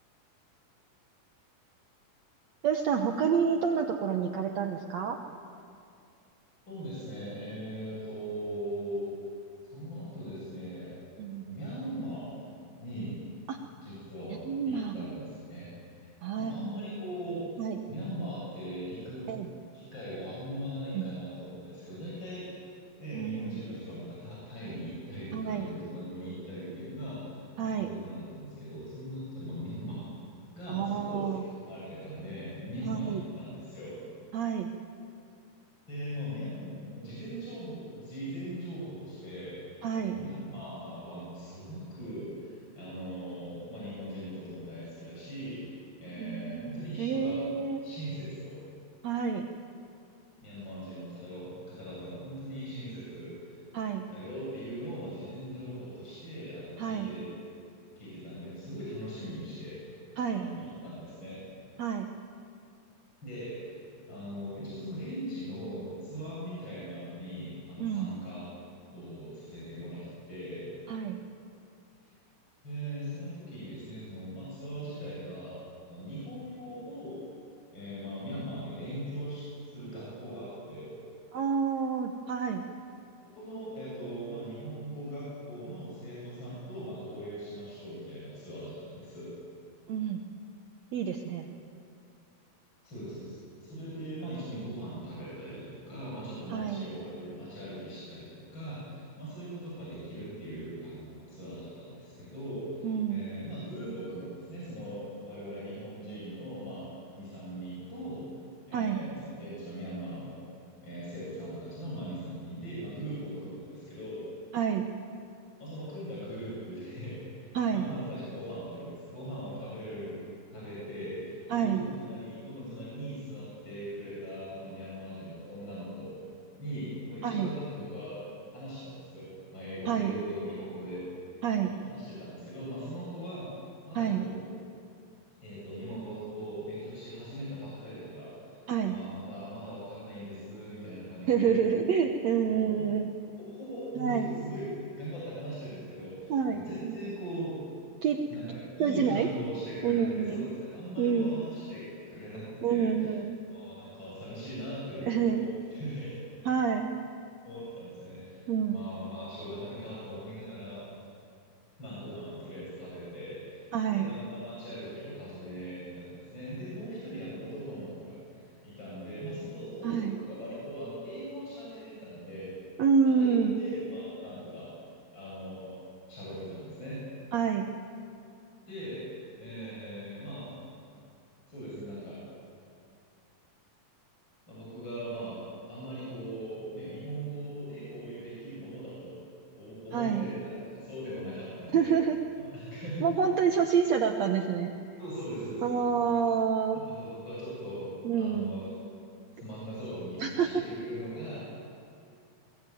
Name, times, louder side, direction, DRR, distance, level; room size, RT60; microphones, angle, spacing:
voice 1, 2.6-5.2 11.2-11.6 13.5-13.6 14.3-15.0 16.2-16.5 17.6-17.8 19.3-19.5 20.9-21.2 23.1-23.6 25.3-25.7 27.6-27.9 30.7-31.4 32.8-33.2 34.3-34.7 39.8-40.1 46.2-47.8 49.0-49.4 53.7-54.1 56.8-57.1 60.2-60.5 61.8-62.1 67.8-68.1 70.9-71.2 81.3-82.6 89.9-90.2 90.9-91.5 96.5-96.9 102.8-103.3 108.7-109.0 114.5-114.9 117.5-117.9 121.5-121.8 127.2-127.5 129.9-130.1 131.4-131.7 133.9-134.2 138.7-139.0 141.3-143.1 144.0-144.4 146.3-146.6 148.0-148.2 148.8-149.3 149.8-150.5 151.0-151.4 152.6-153.4 155.0-155.5 156.5-156.9 158.5-158.8 163.7-164.1 169.8-170.2 172.8-173.6 177.3-177.7 189.9-190.3 191.7-192.2 193.0-194.7 195.6-196.8 198.0-198.6 200.2-200.6, right 7 dB, 60° right, 4 dB, 2.0 m, -28 dB
voice 2, 6.7-9.1 9.7-10.9 11.5-12.4 12.8-13.2 13.8-15.7 16.0-16.1 16.4-17.5 17.9-19.3 19.7-22.5 23.0-30.1 30.5-33.9 35.9-39.5 40.0-47.4 47.8-48.6 50.4-53.6 54.1-57.3 58.0-59.8 60.3-61.4 63.2-63.7 64.1-68.5 68.9-70.7 72.6-75.6 75.9-77.2 77.7-79.5 79.7-80.9 83.3-89.3 92.8-102.8 103.1-108.3 108.7-110.4 110.8-114.2 115.6-120.2 120.5-126.1 126.6-128.2 128.5-131.1 131.6-133.5 133.9-134.4 135.4-141.8 142.4-142.9 143.4-144.7 144.9-147.6 148.3-153.1 153.5-156.2 157.4-160.8 161.8-172.6 173.0-174.7 175.1-175.7 176.1-177.0 178.7-179.0 179.4-180.5 181.5-182.2 184.5-185.4 185.7-189.2 189.5-192.0 192.4-193.1 195.0-196.1 196.7-197.9 198.1-198.7 199.3-201.4, equal, 30° left, -7 dB, 8.4 m, -40 dB
28.0 x 21.0 x 9.4 m, 2.4 s
omnidirectional pair, 4.0 m